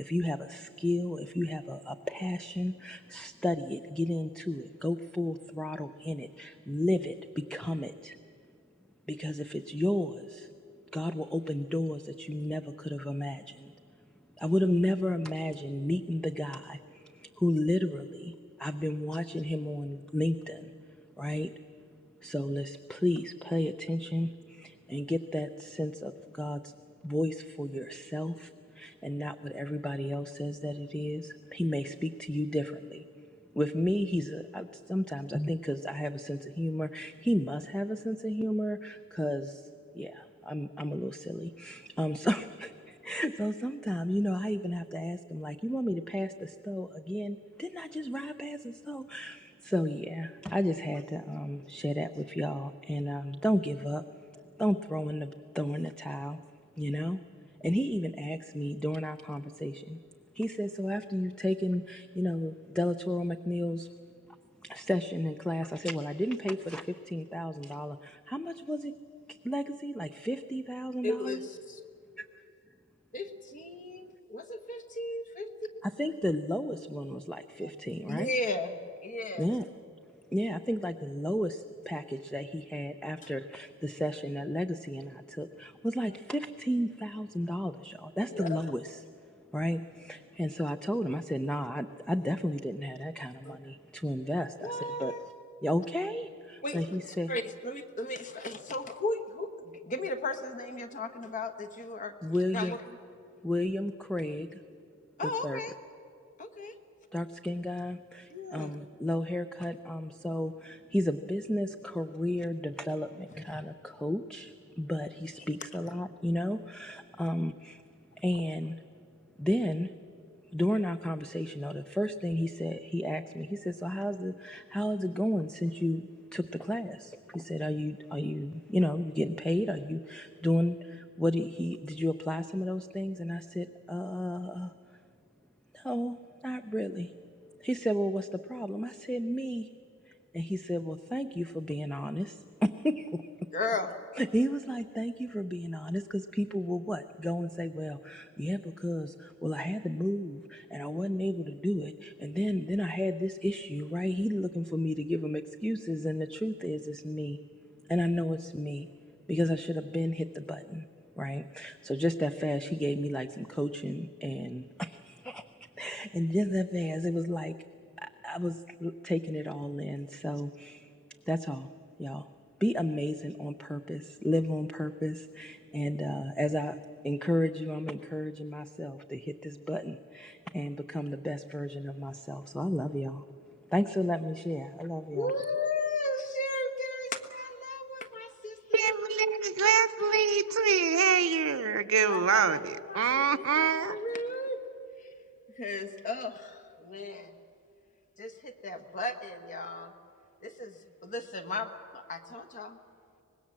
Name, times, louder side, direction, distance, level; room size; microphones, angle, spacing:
voice 1, 0.0-8.2 9.1-10.5 10.9-13.7 14.4-21.5 22.2-26.7 27.0-33.0 33.5-39.7 39.9-54.0 54.6-56.4 56.8-57.2 57.6-60.0 60.3-63.9 64.6-68.9 69.3-71.5 72.2-72.3 75.8-78.3 79.4-79.7 80.3-89.0 89.5-95.1 95.6-97.3 102.2-102.8 103.4-104.6 105.2-105.6 107.1-117.8 118.2-118.8 119.4-119.9 120.5-134.7 135.7-136.2 136.4-137.1 137.6-139.7 140.1-143.3 144.2-157.4 157.9-158.9 159.3-160.8 161.2-167.6 168.0-170.9 171.3-171.7 172.0-172.3 172.6-176.8 177.0-183.2 183.7-185.3, left 1 dB, 5° left, 0.5 m, -33 dB
voice 2, 71.0-71.8 73.1-75.9 77.6-77.7 78.1-78.7 79.0-79.5 83.2-83.3 86.0-86.2 88.3-88.6 93.4-93.6 94.6-95.2 96.6-102.1 102.5-103.0 105.2-105.7 106.4-106.7 108.3-108.7 115.4-115.5 143.5-143.9 185.1-188.8 189.6-189.8 190.1-190.2 192.1-194.6 195.0-195.1 195.6-197.3 198.2-199.9 200.4-202.8, left 2 dB, 35° left, 1.4 m, -35 dB
voice 3, 188.7-194.0, right 6 dB, 70° right, 0.7 m, -25 dB
24.5 x 20.0 x 7.5 m
head